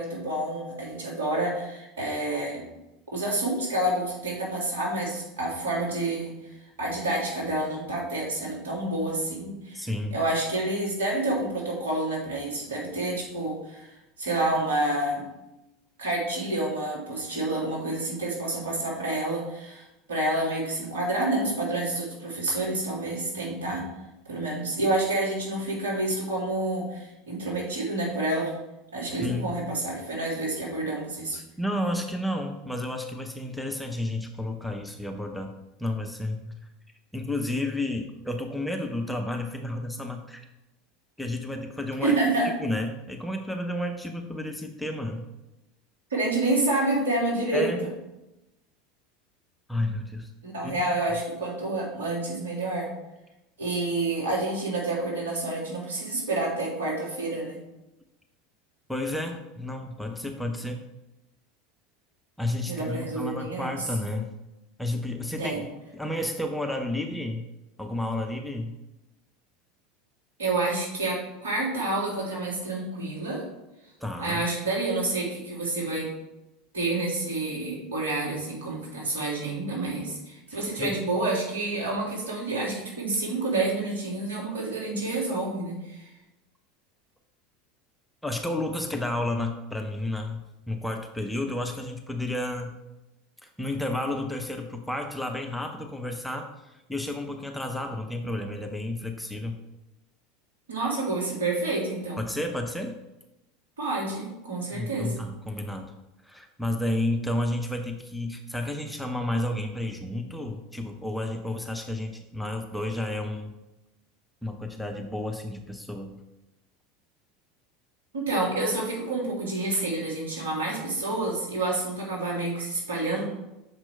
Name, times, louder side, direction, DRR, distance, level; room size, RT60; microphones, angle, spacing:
voice 1, 0.0-2.7 3.1-6.3 6.8-13.9 14.2-15.2 16.0-23.8 24.3-28.5 28.9-31.4 42.0-42.5 46.1-47.9 50.4-52.9 53.6-57.6 62.7-63.9 65.4-65.6 70.4-73.4 74.2-76.1 76.7-86.1 100.7-102.2 103.8-105.1 118.1-123.2, right 2 dB, 70° right, -3 dB, 2.1 m, -28 dB
voice 2, 9.7-10.2 29.2-29.6 31.4-35.5 35.8-36.6 37.1-40.5 41.2-42.2 42.6-45.3 47.5-47.9 49.7-50.3 50.6-50.8 58.9-60.8 62.4-64.3 64.8-65.7 65.9-67.5 67.8-68.8 74.0-74.4 80.8-81.0 88.2-92.8 93.4-96.5 96.9-99.6 102.2-102.9 104.7-105.9 106.2-113.5 114.4-116.1, left 1 dB, 5° left, 4 dB, 0.7 m, -31 dB
6.5 x 4.5 x 4.3 m, 0.96 s
figure-of-eight pair, 75°, 0 cm